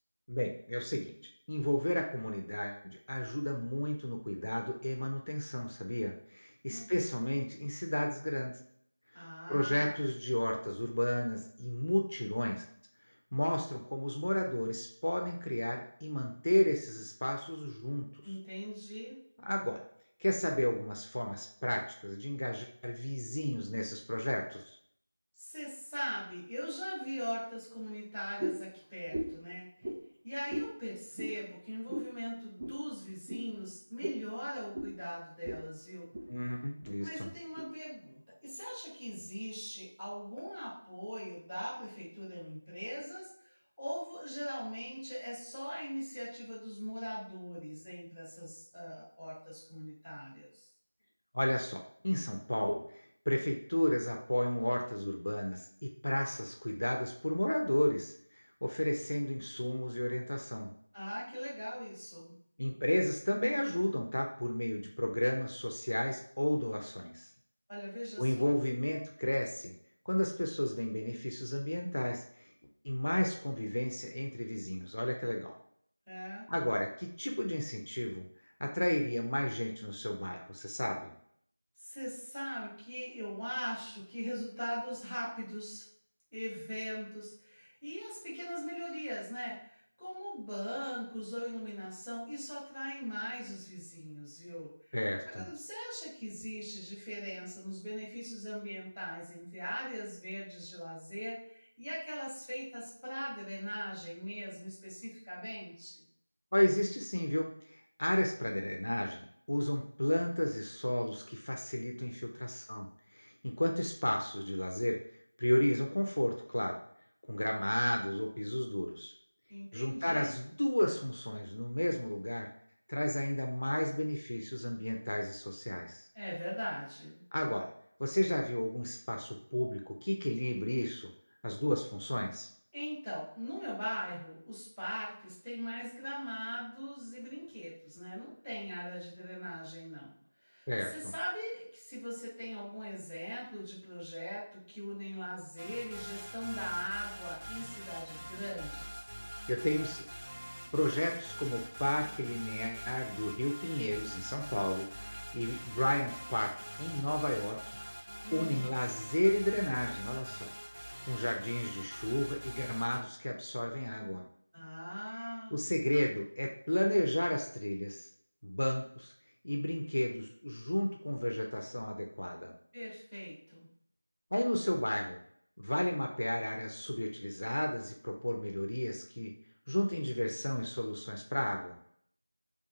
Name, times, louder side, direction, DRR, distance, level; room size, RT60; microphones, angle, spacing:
voice 1, 0.3-1.1 1.5-2.8 3.1-8.5 9.1-12.6 13.3-18.1 19.5-19.8 20.2-24.6 36.3-37.3 51.3-60.7 62.6-67.3 68.2-69.7 70.1-72.5 72.8-75.5 76.5-78.3 78.6-81.1 94.9-95.5 106.5-112.9 113.1-115.0 115.4-116.8 117.3-119.1 119.7-122.5 122.9-126.1 127.3-127.7 128.0-131.1 131.4-132.5 140.7-141.1 149.5-150.1 150.7-156.5 156.8-157.8 158.3-160.5 161.1-164.3 165.5-168.1 168.4-169.1 169.4-172.5 174.3-175.2 175.6-179.3 179.7-181.8, left 1 dB, 50° left, 2 dB, 0.3 m, -33 dB
voice 2, 9.1-10.1 18.2-19.2 25.4-29.7 30.2-36.1 36.5-36.6 37.0-50.7 60.9-62.4 67.7-68.5 76.1-76.5 81.8-85.9 86.3-94.7 95.3-106.1 119.5-120.3 126.1-127.2 132.7-140.1 140.4-148.9 158.2-158.7 164.5-165.6 172.7-173.7, equal, 5° right, -10 dB, 0.9 m, -41 dB
sound 1, 28.4-28.7 29.1-29.4 29.8-30.0 30.5-30.7 31.1-31.4 31.9-32.1 32.6-32.8 33.3-33.4 34.0-34.2 34.7-34.9 35.4-35.6 35.9-36.3 36.8-36.9 37.6-37.7, equal, 25° right, 0.4 m, -37 dB
sound 2, 145.6-163.0, equal, 55° right, 0.7 m, -45 dB
2.8 x 2.3 x 2.4 m, 0.66 s
figure-of-eight pair, 175°, 0 cm